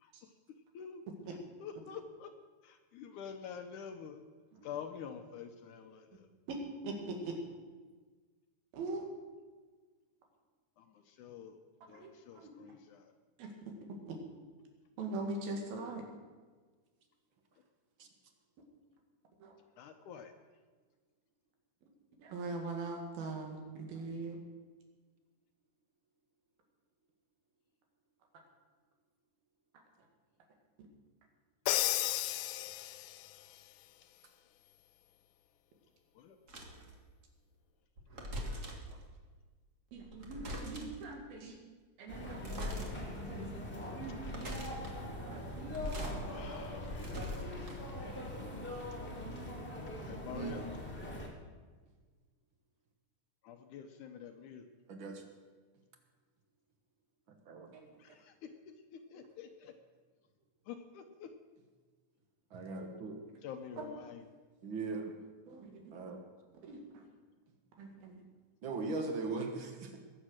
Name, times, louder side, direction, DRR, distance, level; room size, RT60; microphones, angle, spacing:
voice 1, 1.6-2.3 2.6-4.2 4.6-6.3 10.8-11.6 11.9-13.1 19.8-20.3 36.2-36.4 44.0-45.1 45.4-45.5 45.8-45.9 46.3-47.7 48.7-48.8 49.2-49.5 50.0-50.7 53.4-54.7 58.0-58.5 58.9-59.7 60.7-61.3 63.4-64.2, left 7 dB, 75° left, 7 dB, 2.0 m, -48 dB
voice 2, 6.5-7.3 8.7-9.0 11.9-12.5 13.4-13.5 13.9-14.2 15.0-16.0 19.4-19.5 22.2-24.4 39.9-41.6 42.0-43.5 45.3-45.5 48.0-48.3 57.7-58.2 63.8-63.9 65.5-65.9 66.6-67.0 67.8-68.2, right 3 dB, 90° right, 2 dB, 3.9 m, -42 dB
Crash cymbal, 31.7-33.3, left 15 dB, 90° left, 2.4 m, -33 dB
sound 1, 36.5-36.9 38.0-38.9 40.0-41.0 42.4-42.9 43.4-43.5 44.1-44.9 45.6-46.2 46.6-48.0, equal, 35° right, 1.2 m, -42 dB
sound 2, 42.1-51.3, left 1 dB, 20° left, 1.6 m, -42 dB
voice 3, 54.9-55.2 57.5-57.7 62.5-63.2 64.6-65.1 65.9-66.2 68.6-70.0, right 3 dB, 60° right, 4 dB, 1.3 m, -39 dB
20.5 x 7.5 x 6.3 m, 1.4 s
omnidirectional pair, 4.1 m